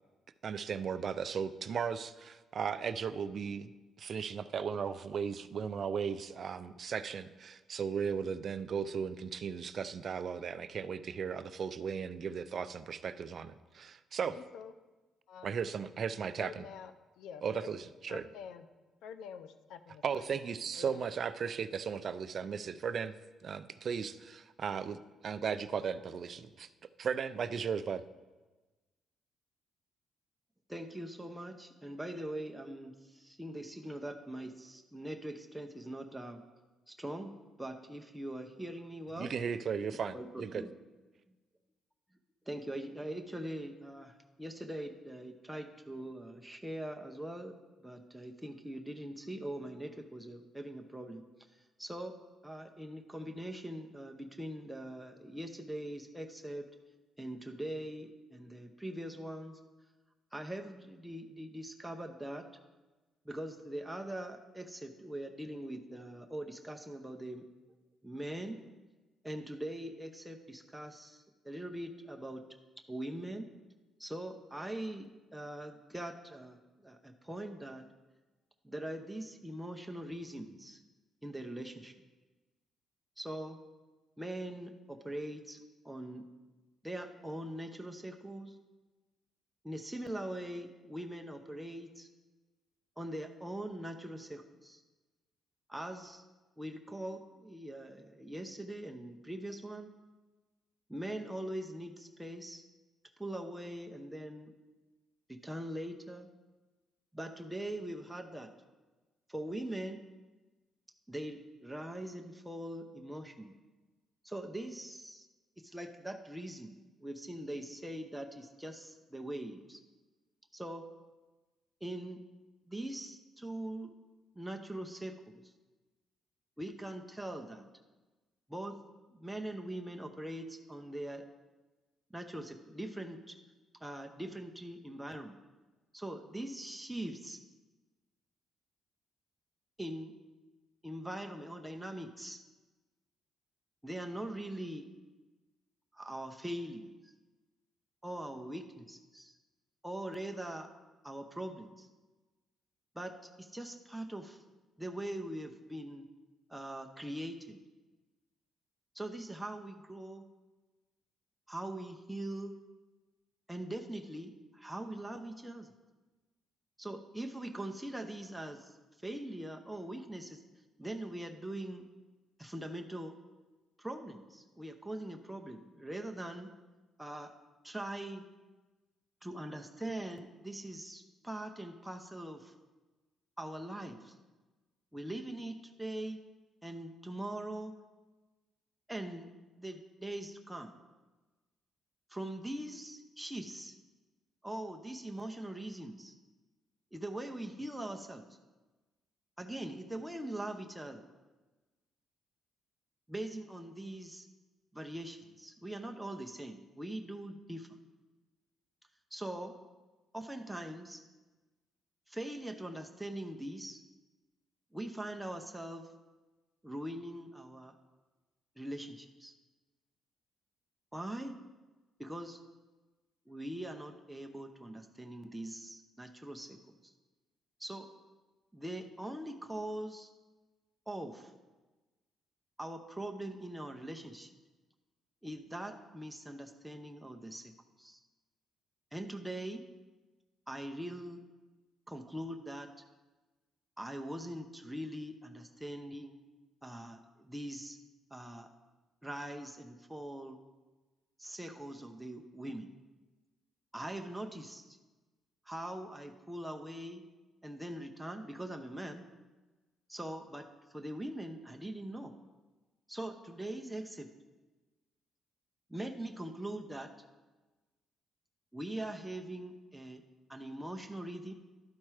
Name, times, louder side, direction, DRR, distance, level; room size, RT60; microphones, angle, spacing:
voice 1, 0.4-3.7 4.0-14.4 15.4-16.6 17.4-18.2 20.0-23.1 23.4-26.7 27.0-28.0 39.2-40.6, right 6 dB, 55° right, 13 dB, 0.4 m, -36 dB
voice 2, 14.3-14.7 15.3-15.6 16.4-17.7 18.1-18.7 19.0-20.3 20.7-21.1, left 7 dB, 85° left, 11 dB, 0.5 m, -48 dB
voice 3, 30.7-36.4 36.9-37.3 37.6-39.3 40.1-40.7 42.5-51.2 51.8-52.1 52.4-56.7 57.2-59.6 60.3-62.5 63.3-67.4 68.0-68.6 69.2-72.4 72.9-73.5 74.0-77.8 78.6-80.8 81.2-81.9 83.2-83.6 84.2-86.3 86.8-88.5 89.6-92.1 93.0-94.8 95.7-96.2 96.6-99.9 100.9-102.6 103.2-104.5 105.3-106.3 107.1-108.5 109.3-110.0 111.1-113.5 114.2-115.3 115.6-116.7 117.0-119.8 120.5-120.8 121.8-122.2 122.7-123.9 124.3-125.4 126.6-127.6 128.5-128.8 129.1-131.2 132.1-133.4 133.8-135.3 135.9-137.4 139.8-140.1 140.8-142.4 143.8-144.9 145.9-147.1 148.0-149.3 149.8-150.7 151.0-151.9 152.9-154.4 154.8-156.1 156.5-157.6 158.9-160.2 161.5-162.5 163.5-165.7 166.8-168.7 169.0-170.4 170.8-171.8 172.4-173.1 173.8-176.5 177.0-177.3 177.6-178.2 179.2-182.5 183.4-184.2 184.9-186.2 186.6-187.7 188.9-189.3 189.6-190.7 192.1-193.7 194.4-196.1 196.9-198.2 199.4-201.0 203.1-204.3 204.7-207.7 209.1-209.5 210.1-211.0 212.1-213.8 214.7-215.9 216.6-217.8 218.6-219.3 220.9-221.4 222.0-222.4 223.3-226.9 227.6-227.9 228.5-230.1 230.9-231.3 232.6-234.3 235.2-237.5 237.8-238.0 238.9-239.6 240.5-241.2 241.9-242.7 243.8-246.1 246.6-247.8 248.1-248.5 249.0-250.4 251.2-252.7 253.7-254.8 255.5-257.0 257.4-259.1 259.9-260.5 260.7-262.1 262.9-264.1 265.7-266.9 268.5-270.0 270.3-271.3, right 1 dB, 5° right, 3 dB, 0.7 m, -42 dB
11.5 x 4.3 x 4.8 m, 1.2 s
cardioid pair, 90°, 0 cm